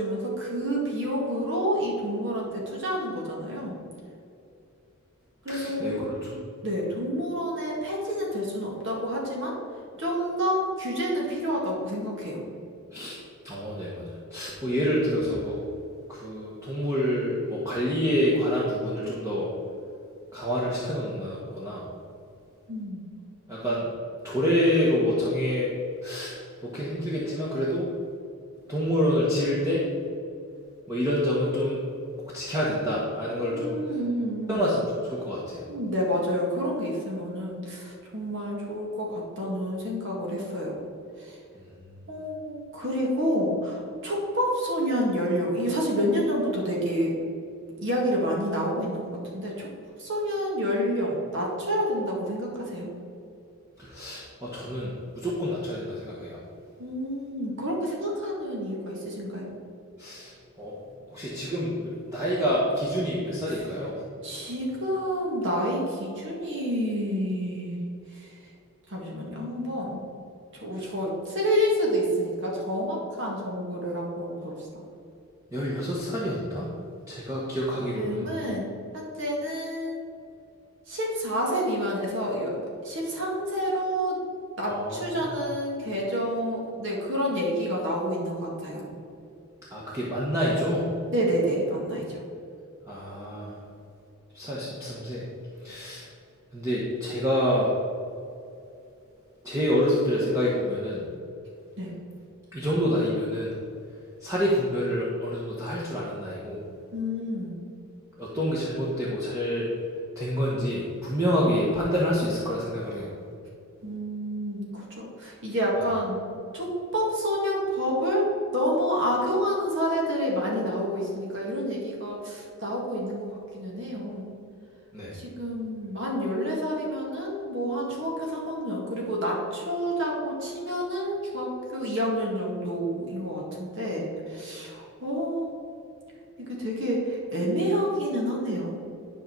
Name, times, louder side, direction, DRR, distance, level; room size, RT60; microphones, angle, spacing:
voice 1, 0.0-3.7 5.4-9.5 9.9-12.4 22.7-23.1 33.5-34.6 35.7-40.8 41.2-41.4 42.1-47.1 47.8-49.7 50.0-52.9 56.8-59.5 63.5-63.6 64.2-67.8 68.1-68.3 68.9-70.0 70.5-74.8 78.0-80.0 80.9-82.5 82.8-84.2 84.6-88.9 91.1-92.2 101.8-101.9 106.9-107.6 113.8-116.2 116.5-116.7 116.9-124.3 125.1-135.5 136.4-138.8, equal, 55° right, -3 dB, 2.0 m, -29 dB
voice 2, 5.5-6.4 12.9-15.7 16.1-19.5 20.3-21.8 23.5-23.9 24.2-27.9 28.7-29.8 30.9-31.8 32.3-33.8 34.5-35.7 41.5-41.9 53.8-56.4 60.0-60.7 61.1-64.0 70.7-70.9 75.5-76.7 77.1-78.3 84.7-85.3 89.7-90.9 92.9-93.6 94.3-95.3 95.6-96.1 96.5-97.7 99.4-101.0 102.5-103.5 104.2-106.6 108.2-109.7 110.1-113.1 115.8-115.9 124.9-125.1, equal, 15° right, -7 dB, 1.2 m, -27 dB
11.0 x 5.4 x 4.6 m, 2.5 s
head